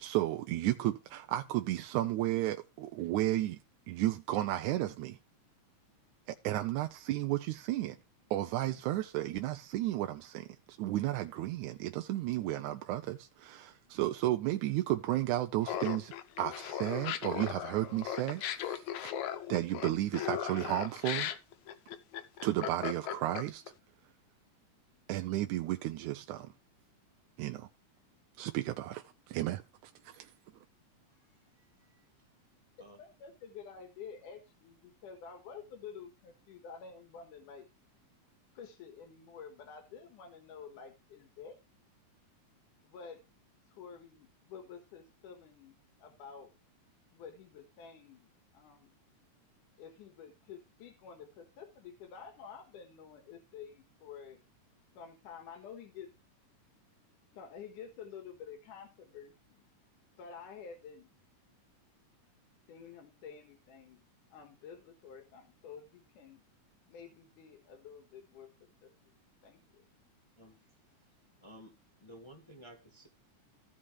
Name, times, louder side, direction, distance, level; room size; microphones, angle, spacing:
voice 1, 0.0-3.6 3.9-5.2 6.3-8.0 8.3-16.1 16.4-19.2 19.5-21.3 22.4-23.6 25.1-26.5 27.4-27.7 28.4-29.6 30.1-30.3, right 15 dB, 80° right, 2.0 m, -33 dB
Laughter, 15.6-23.7, left 10 dB, 75° left, 2.2 m, -37 dB
voice 2, 31.6-32.0 32.8-33.0 70.4-70.6 71.4-71.7 72.0-73.1, equal, 20° left, 0.8 m, -54 dB
voice 3, 33.0-37.7 38.5-41.6 42.8-43.2 43.7-46.5 47.1-49.0 49.8-54.4 54.9-56.1 57.3-59.7 60.2-61.1 62.7-64.0 64.3-66.4 66.9-68.5 68.8-68.9 69.4-69.9, left 6 dB, 90° left, 3.0 m, -50 dB
16.0 x 5.4 x 3.1 m
omnidirectional pair, 3.6 m